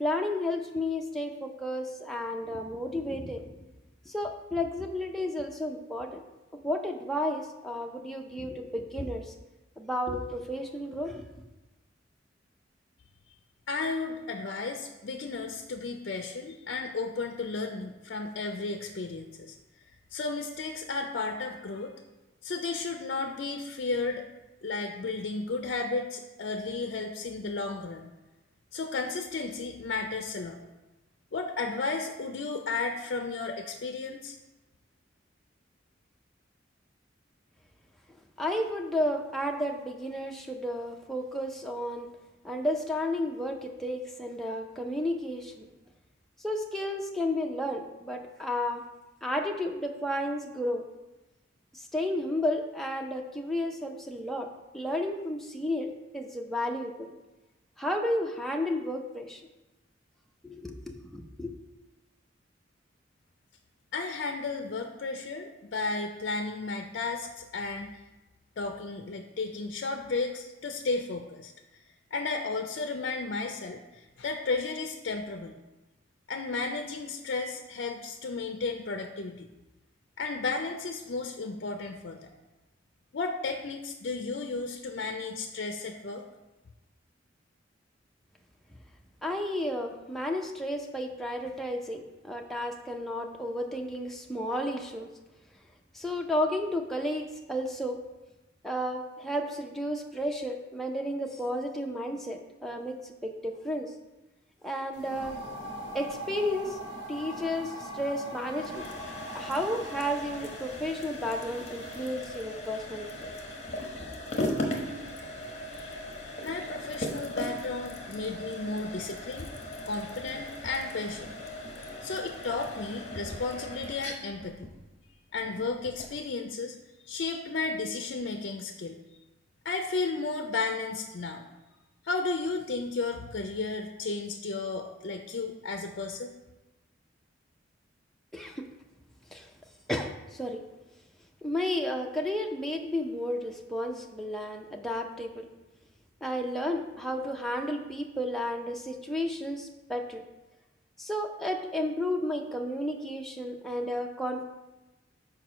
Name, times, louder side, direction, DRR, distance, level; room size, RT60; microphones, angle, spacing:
voice 1, 0.0-3.4 4.1-6.2 6.5-9.3 9.8-11.3 38.4-42.1 42.4-45.7 46.4-48.8 49.2-50.8 51.7-57.2 57.8-59.4 60.4-61.5 89.2-95.1 95.9-98.0 98.6-103.9 104.6-105.4 105.9-106.8 107.1-108.9 109.3-113.3 114.0-114.1 138.3-138.6 139.3-139.5 139.9-140.6 141.4-145.5 146.2-150.2 151.0-154.4, left 1 dB, ahead, 1 dB, 0.5 m, -32 dB
voice 2, 13.7-19.6 20.1-21.9 22.4-24.2 24.6-28.1 28.7-30.6 31.3-34.4 63.9-68.0 68.6-71.8 72.1-75.6 76.3-79.5 80.2-82.3 83.1-86.2 115.8-116.0 116.4-119.5 119.9-121.4 122.0-124.7 125.3-126.8 127.1-129.0 129.6-131.5 132.0-136.3, left 3 dB, 60° left, 5 dB, 0.4 m, -33 dB
sound 1, 104.9-112.1, right 1 dB, 70° right, 1.3 m, -42 dB
sound 2, 108.5-126.2, left 1 dB, 35° left, 0.9 m, -38 dB
4.7 x 4.6 x 6.0 m, 1.1 s
head